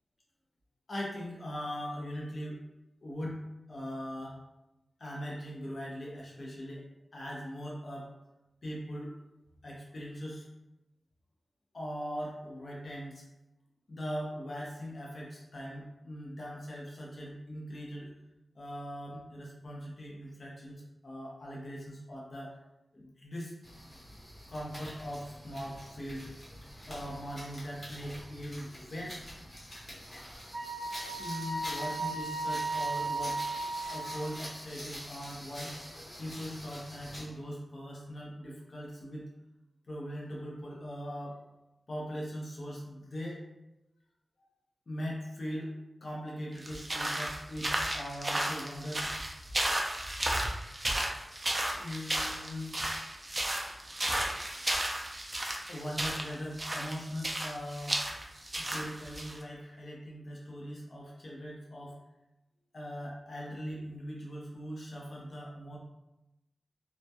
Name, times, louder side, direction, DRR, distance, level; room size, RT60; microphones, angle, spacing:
voice 1, 0.9-2.6 3.0-3.4 3.7-4.4 5.0-6.9 7.1-8.1 8.6-9.1 9.6-10.4 11.7-13.2 13.9-18.1 18.6-20.8 21.0-22.6 22.9-23.5 24.5-26.3 26.9-29.2 31.2-33.4 33.9-35.7 36.2-39.2 39.9-41.4 41.9-43.4 44.9-45.7 46.0-49.1 51.7-52.8 55.7-58.0 58.6-61.9 62.7-65.8, equal, 50° left, -4 dB, 0.5 m, -40 dB
sound 1, 23.6-37.3, equal, 30° left, 0.9 m, -46 dB
Wind instrument woodwind instrument, 30.5-34.4, right 3 dB, 90° right, 0.6 m, -35 dB
sound 2, 46.6-59.4, right 1 dB, 25° right, 0.3 m, -33 dB
2.2 x 2.2 x 2.7 m, 0.92 s
wide cardioid pair, 125°, 0 cm